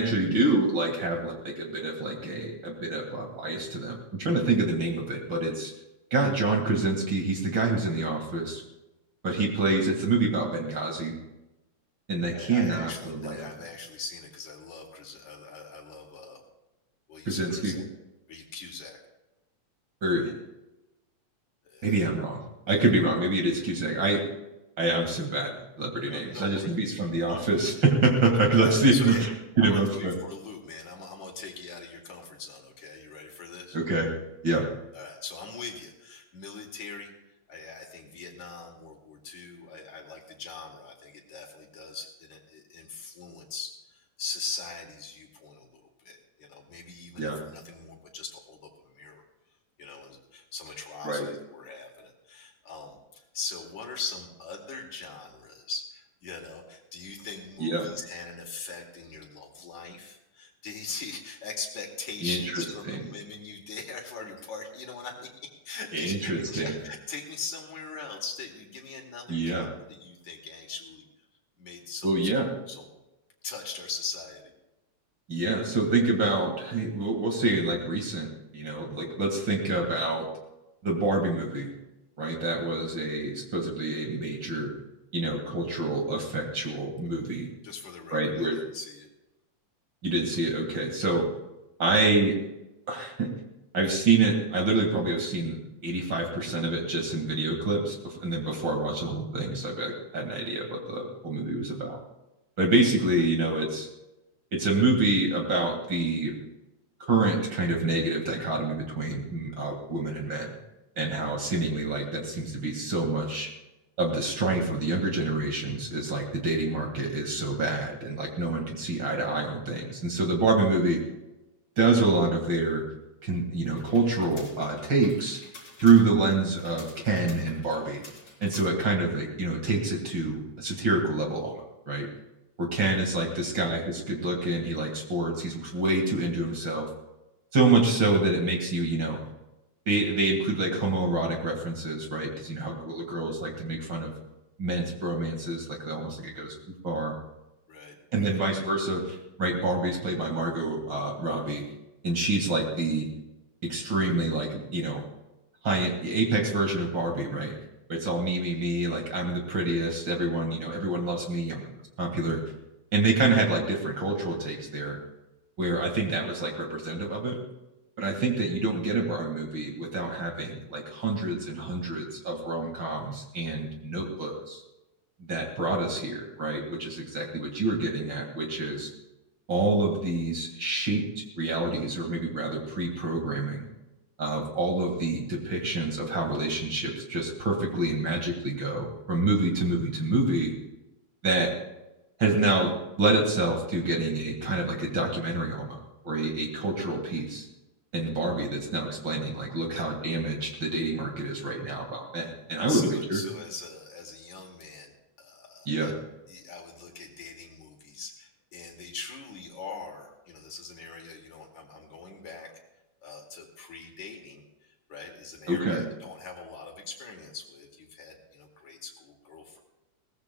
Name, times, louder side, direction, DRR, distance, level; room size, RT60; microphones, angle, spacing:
voice 1, 0.0-5.7 6.1-8.6 9.2-11.2 12.1-13.4 17.3-17.7 20.0-20.3 21.8-24.2 24.8-29.3 29.6-30.1 33.7-34.1 34.4-34.7 47.2-47.4 51.0-51.3 57.6-57.9 62.2-63.1 65.9-66.7 69.3-69.7 72.0-72.5 75.3-80.3 80.8-81.7 82.2-84.7 85.1-87.5 88.1-88.6 90.0-91.3 91.8-92.4 92.9-93.3 93.7-102.0 102.6-103.9 104.5-106.3 107.0-110.5 111.0-113.5 114.0-121.0 121.8-122.8 123.2-125.4 125.8-128.0 128.4-132.1 132.6-136.9 137.5-139.2 139.9-144.1 144.6-146.5 146.8-147.1 148.1-151.6 152.0-153.1 153.6-155.0 155.6-157.5 157.9-161.7 162.0-162.4 162.9-165.0 165.6-167.4 168.0-174.6 175.2-178.9 179.5-183.7 184.2-190.5 191.2-191.5 192.2-192.7 193.0-195.8 196.0-197.4 197.9-203.2 205.7-205.9 215.5-215.8, right 2 dB, 45° right, 1 dB, 2.5 m, -27 dB
voice 2, 12.3-16.4 17.1-17.8 18.3-19.0 21.6-22.0 26.0-26.7 27.3-27.7 28.6-29.3 29.6-33.8 34.9-37.1 37.5-49.2 49.8-65.3 65.7-71.1 71.6-72.3 72.7-72.9 73.4-74.5 87.6-89.1 147.7-148.4 199.7-199.9 202.7-204.9 205.2-205.9 206.3-212.5 213.0-214.4 214.9-219.6, left 4 dB, 75° left, 1 dB, 3.6 m, -41 dB
sound 1, 123.6-129.1, left 2 dB, 45° left, 5.4 m, -49 dB
21.5 x 18.0 x 2.3 m, 0.99 s
omnidirectional pair, 3.3 m